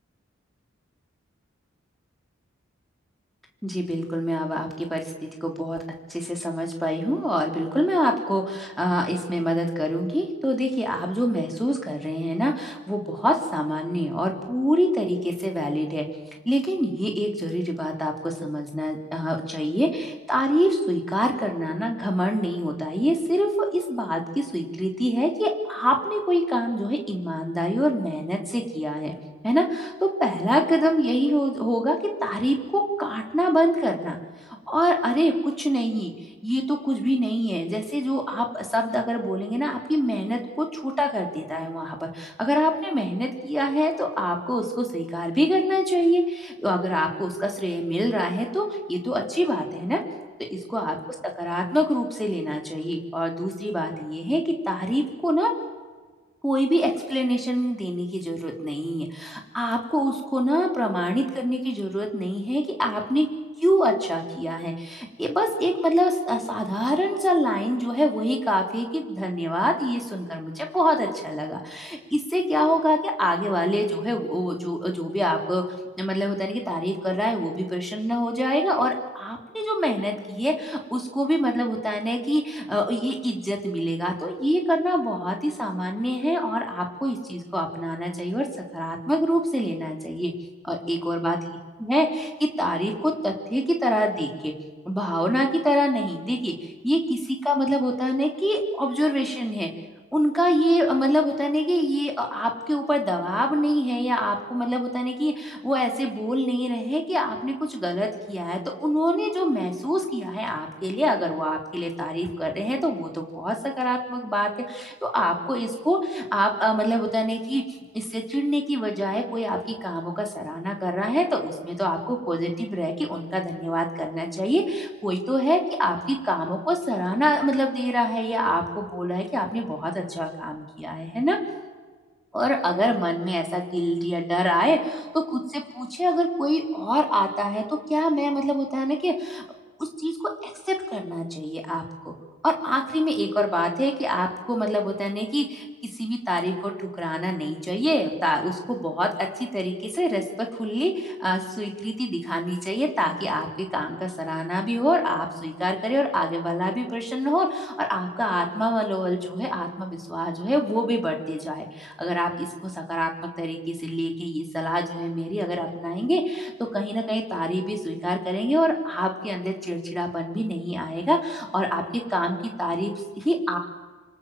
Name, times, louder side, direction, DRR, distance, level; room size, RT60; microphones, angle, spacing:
voice 1, 3.6-5.8 6.1-16.0 16.4-29.1 29.4-34.2 34.5-36.1 36.4-50.0 50.7-50.9 51.4-55.5 56.4-63.3 63.6-75.6 76.0-88.5 88.7-90.3 90.6-94.5 94.8-99.7 100.1-117.6 117.9-131.4 132.3-139.4 139.8-142.1 142.4-145.7 146.0-173.6, equal, ahead, 1 dB, 3.4 m, -25 dB
27.0 x 25.5 x 7.5 m, 1.4 s
head